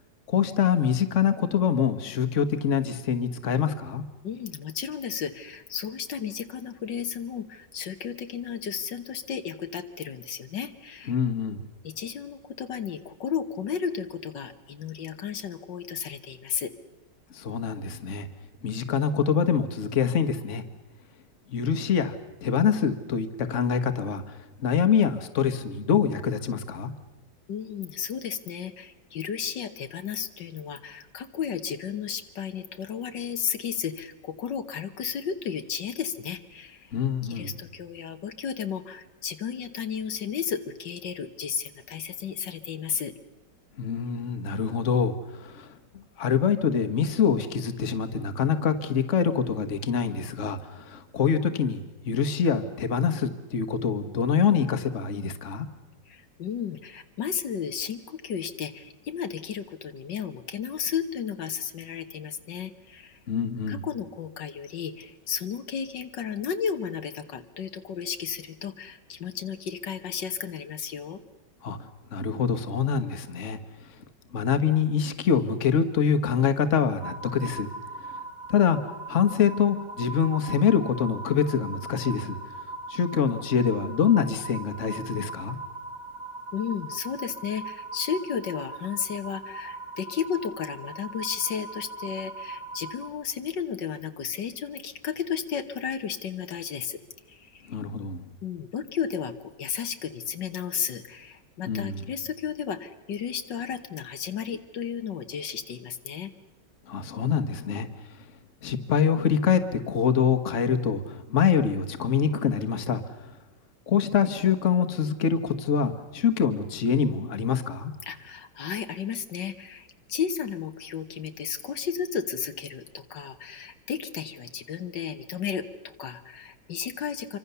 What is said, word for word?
こうした身近な言葉も宗教的な実践に使えますか？うん、もちろんです。そうした身近なフレーズも宗教的な実践として役立ってるんですよね。うんうん。日常の言葉に心を込めるということが祈りや感謝の行為とされています。そうなんですね。身近な言葉でも続けやすいんですね。許しや手放すといった考え方は悩みやストレスにどう役立ちますか？うん、そうですね。許しや手放すというのは過去や自分の失敗にとらわれすぎず心を軽くするという知恵ですね。うんうキリストん。教や仏教でも自分や他人を責めず受け入れる実践が大切にされています。うーん、なるほど。アルバイトでミスを引きずってしまってなかなか切り替えることができないんですが、こういう時に許しや手放すっていうことをどのように活かせばいいですか？うん、まず深呼吸して今できることに目を向け直すというのが勧められていますね。うんう過去ん。の後悔よりその経験から何を学べたかというところを意識すると気持ちの切り替えがしやすくなりますよ。あ、なるほど、そうなんですね。学びに意識を向けるという考え方は納得です。ただ、反省と自分を責めることの区別が難しいです。宗教の知恵ではどんな実践が大切ですか？うん、そうですね。宗教では反省は出来事から学ぶ姿勢として自分を責めるのではなく成長のきっかけとして捉える視点が大事です。なるほど。うん、仏教ではこう優しく見つめ直す。またキリうん。スト教では許しと新たな始まりというのを重視していますね。あ、そうなんですね。失敗を振り返って行動を変えると前より落ち込みにくくなりました。こうした習慣を続けるコツは宗教の知恵にもありますか？あ、はい、ありますね。小さな目標を決めて少しずつ続けるとか、できた日は自分で認めるとか、短い時間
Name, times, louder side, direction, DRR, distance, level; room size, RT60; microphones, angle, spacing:
voice 1, 0.3-4.0 11.1-11.6 17.3-18.3 18.6-20.6 21.5-22.1 22.4-24.4 24.6-26.9 36.9-37.5 43.8-45.7 46.2-55.7 63.3-63.8 71.6-71.8 72.1-73.6 74.3-77.7 78.5-78.8 79.1-82.4 82.9-85.6 97.7-98.2 101.7-102.1 106.9-107.9 108.6-113.0 113.9-117.9, left 7 dB, 45° left, 9 dB, 1.6 m, -25 dB
voice 2, 4.2-11.1 11.8-16.7 27.5-37.0 37.2-43.1 56.1-63.2 63.7-71.2 86.5-97.0 97.3-97.7 98.4-106.3 118.0-127.4, left 7 dB, 75° left, 8 dB, 1.9 m, -33 dB
sound 1, 77.0-93.1, right 2 dB, 50° right, 3.5 m, -40 dB
27.0 x 24.5 x 6.9 m, 1.1 s
omnidirectional pair, 2.0 m